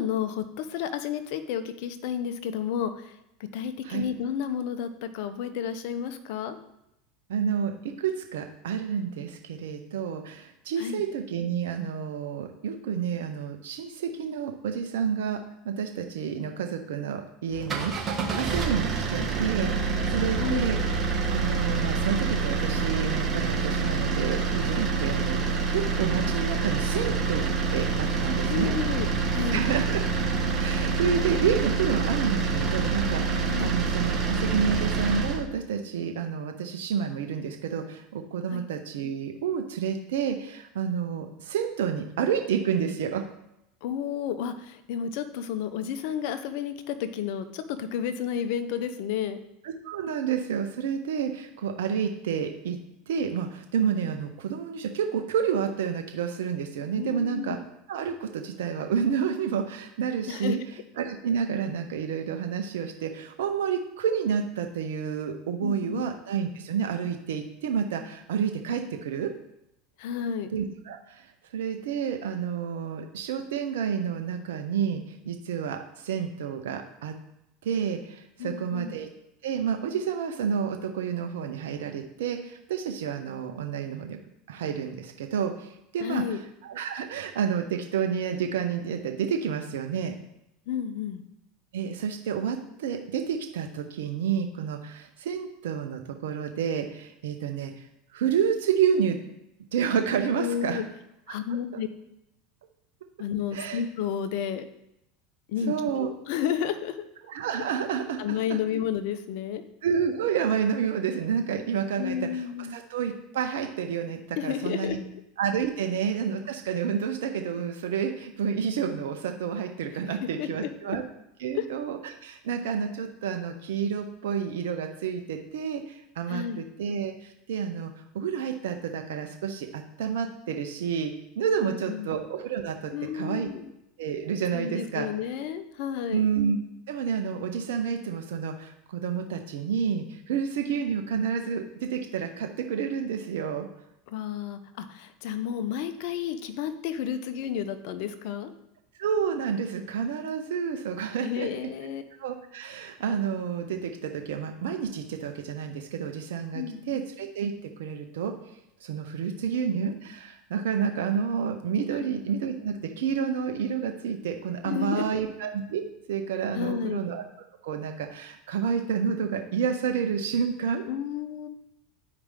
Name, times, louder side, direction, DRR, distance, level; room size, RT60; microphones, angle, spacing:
voice 1, 0.0-3.2 3.5-6.6 10.8-11.0 18.9-19.3 20.4-20.7 28.5-29.6 33.5-33.7 38.5-38.6 43.8-49.4 57.0-57.6 60.3-60.6 65.6-66.0 70.0-70.5 78.4-79.0 86.0-86.4 90.7-91.2 100.4-100.8 101.3-101.9 103.2-104.7 105.5-107.1 108.2-109.6 112.0-112.7 114.4-115.0 120.0-120.1 120.4-121.0 121.5-121.6 126.3-126.6 131.6-132.1 132.9-133.7 134.5-136.2 140.7-140.8 144.1-148.5 151.2-152.0 156.5-157.0 161.9-162.1 164.6-165.2 166.5-167.0 170.9-171.5, left 9 dB, 65° left, 9 dB, 0.8 m, -31 dB
voice 2, 7.3-15.4 15.6-20.8 21.3-25.4 25.7-27.5 27.7-28.7 29.5-30.2 30.6-43.2 49.6-52.8 53.1-57.6 57.9-60.6 61.0-69.3 70.5-77.2 77.6-79.1 79.4-84.2 84.5-90.1 91.7-97.8 98.1-99.2 99.7-100.8 103.5-103.8 105.7-106.1 107.3-108.4 109.8-112.4 112.7-115.0 115.4-121.0 121.4-133.5 134.0-135.1 136.1-136.6 136.9-143.7 149.0-151.5 152.2-158.3 158.8-167.2 167.6-170.8, right 7 dB, 80° right, 5 dB, 0.7 m, -29 dB
sound 1, 17.5-35.4, right 5 dB, 30° right, 1.7 m, -27 dB
9.2 x 4.9 x 3.6 m, 0.83 s
hypercardioid pair, 90°, 0 cm